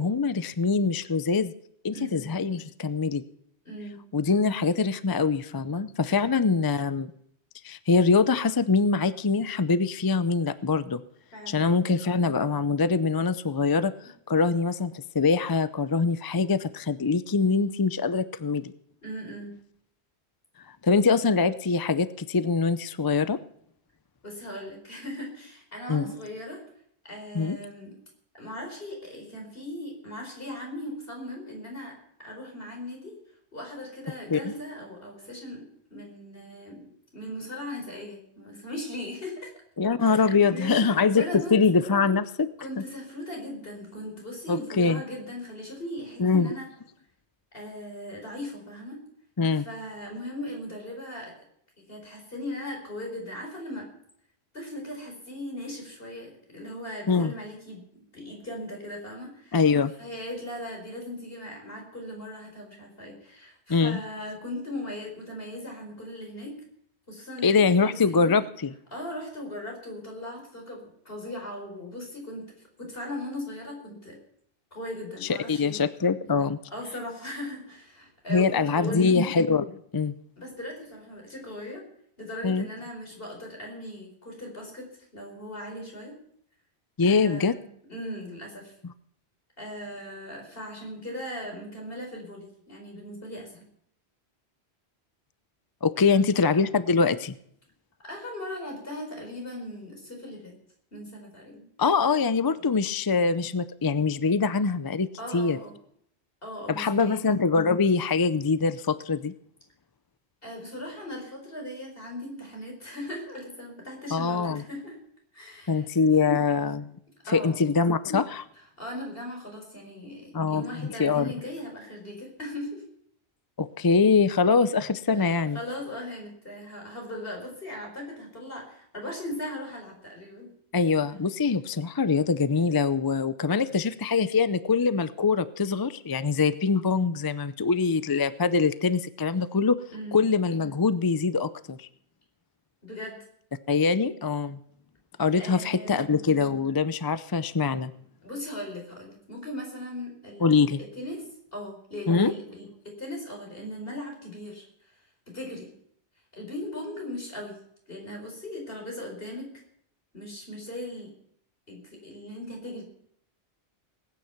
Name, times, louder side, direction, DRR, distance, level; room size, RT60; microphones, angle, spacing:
voice 1, 0.0-1.5 1.8-3.2 4.1-7.1 7.6-11.0 11.5-13.9 14.3-18.7 20.8-23.4 25.9-26.1 27.3-27.6 34.3-34.4 39.8-42.5 44.5-45.0 46.2-46.5 49.4-49.6 57.1-57.3 59.5-59.9 63.7-64.0 67.4-68.4 75.2-76.6 78.3-80.1 82.4-82.7 87.0-87.5 95.8-97.3 101.8-105.1 105.3-105.6 106.7-109.3 114.1-114.6 115.7-116.9 117.3-118.4 120.3-121.3 123.6-125.6 130.7-139.8 140.1-141.9 143.7-144.6 145.2-147.9 150.4-150.8 152.1-152.3, left 4 dB, 35° left, 14 dB, 0.4 m, -23 dB
voice 2, 1.9-2.3 3.6-4.0 11.3-11.8 19.0-19.5 24.2-26.6 27.0-27.9 28.3-31.9 32.2-33.1 33.5-39.5 40.0-41.6 42.6-46.7 47.5-49.0 49.6-51.3 51.9-53.9 54.5-59.6 60.0-66.6 67.1-68.3 68.9-72.4 72.8-74.2 74.7-75.8 76.7-79.2 80.4-81.8 82.2-86.1 87.1-87.6 87.9-88.7 89.6-93.7 96.0-96.4 98.0-100.5 100.9-101.6 105.2-105.7 106.4-107.2 110.4-115.0 115.3-115.9 116.3-116.5 117.2-117.6 118.8-122.8 125.1-130.5 139.9-140.2 142.8-143.2 145.4-146.2 148.2-151.2 151.5-152.7 153.0-155.7 156.3-157.6 157.9-159.5 160.1-161.1 161.7-162.8, left 1 dB, 55° left, 1 dB, 4.9 m, -38 dB
20.0 x 9.4 x 5.8 m, 0.68 s
omnidirectional pair, 1.1 m